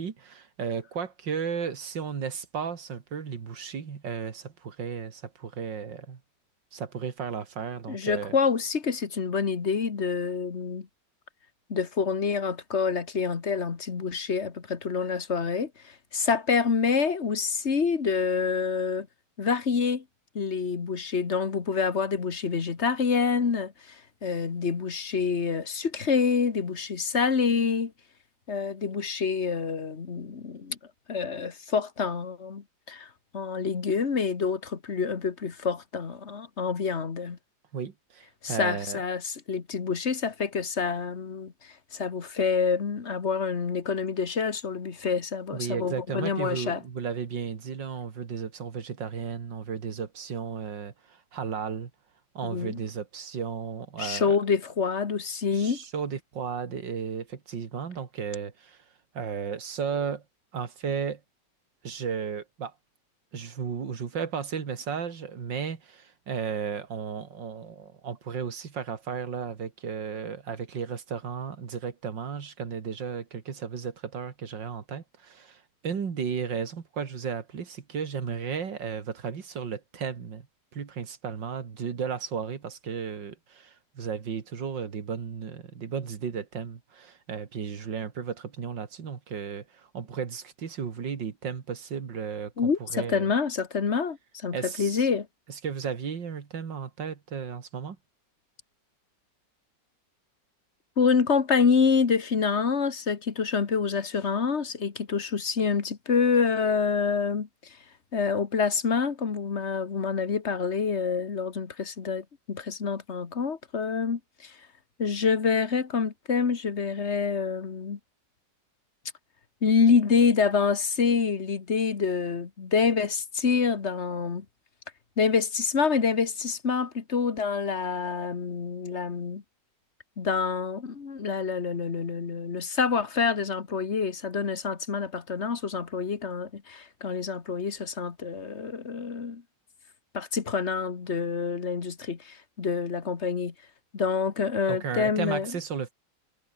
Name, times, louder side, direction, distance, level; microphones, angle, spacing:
voice 1, 0.0-6.2 6.7-8.4 37.7-39.0 45.5-51.9 52.3-54.4 55.5-58.8 59.1-60.2 60.5-61.2 61.8-62.7 63.3-80.5 80.7-93.3 94.5-95.1 95.5-98.0 144.7-145.9, right 6 dB, 80° right, 2.7 m, -34 dB
voice 2, 7.9-10.9 11.7-19.1 19.4-20.0 20.4-24.0 24.2-27.9 28.5-30.8 31.1-33.1 33.3-37.4 38.4-41.5 41.9-46.8 52.4-52.8 54.0-55.8 92.6-94.2 94.4-95.3 101.0-107.5 108.1-114.5 115.0-118.0 119.6-124.5 125.2-129.4 130.2-139.4 140.1-143.5 143.9-145.5, left 5 dB, 40° left, 1.8 m, -27 dB
omnidirectional pair, 2.0 m